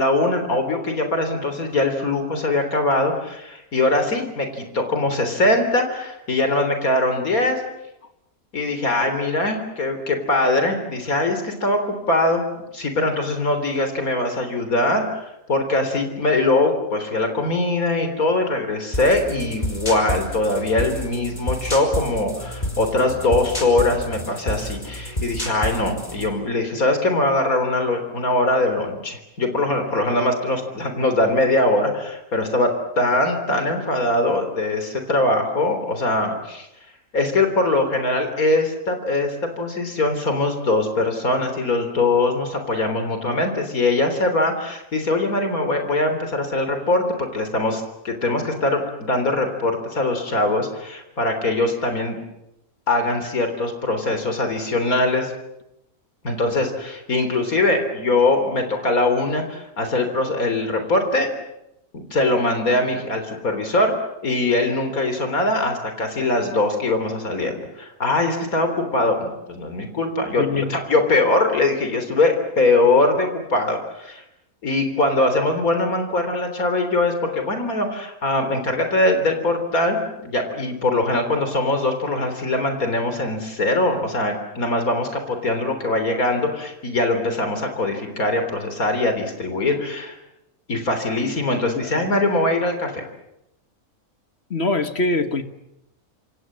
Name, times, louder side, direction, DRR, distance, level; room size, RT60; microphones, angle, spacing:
voice 1, 0.0-7.6 8.5-12.4 12.7-36.7 37.1-52.2 52.9-55.3 56.2-61.3 61.9-63.9 64.2-74.2 74.6-90.2 90.7-93.0, left 2 dB, 70° left, 6 dB, 4.0 m, -22 dB
sound 1, 18.9-26.3, equal, 30° left, 5.3 m, -29 dB
voice 2, 70.4-70.8 91.8-92.0 94.5-95.4, left 2 dB, 45° left, 9 dB, 1.7 m, -23 dB
27.0 x 27.0 x 7.5 m, 0.87 s
omnidirectional pair, 1.6 m